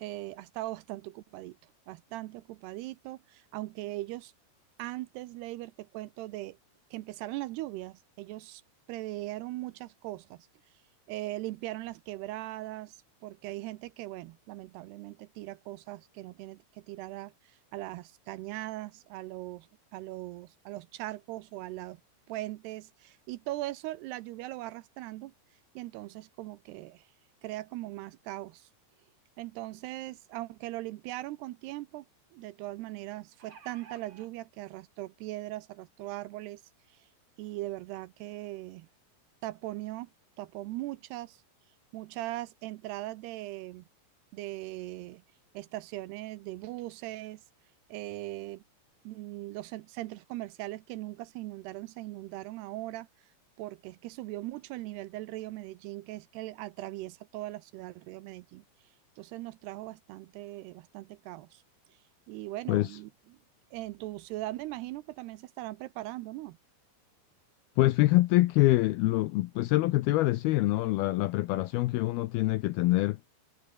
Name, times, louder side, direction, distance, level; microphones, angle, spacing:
voice 1, 0.0-1.6 1.9-4.3 4.8-6.6 6.9-8.6 8.9-10.8 11.1-22.0 22.3-25.3 25.8-27.1 27.4-28.7 29.4-32.1 32.3-36.6 36.9-37.1 37.4-38.9 39.4-40.1 40.4-41.4 41.9-43.8 44.3-45.2 45.5-47.4 47.9-48.6 49.0-53.1 53.6-58.6 59.2-61.6 61.9-62.0 62.3-63.4 63.7-66.6, right 17 dB, 80° right, 2.6 m, -40 dB
sound 1, 31.0-31.1 31.4-31.5 33.1-34.3 35.2-35.3 35.7-35.8, right 6 dB, 40° right, 4.4 m, -53 dB
voice 2, 67.8-73.3, left 18 dB, 80° left, 2.3 m, -25 dB
omnidirectional pair, 5.1 m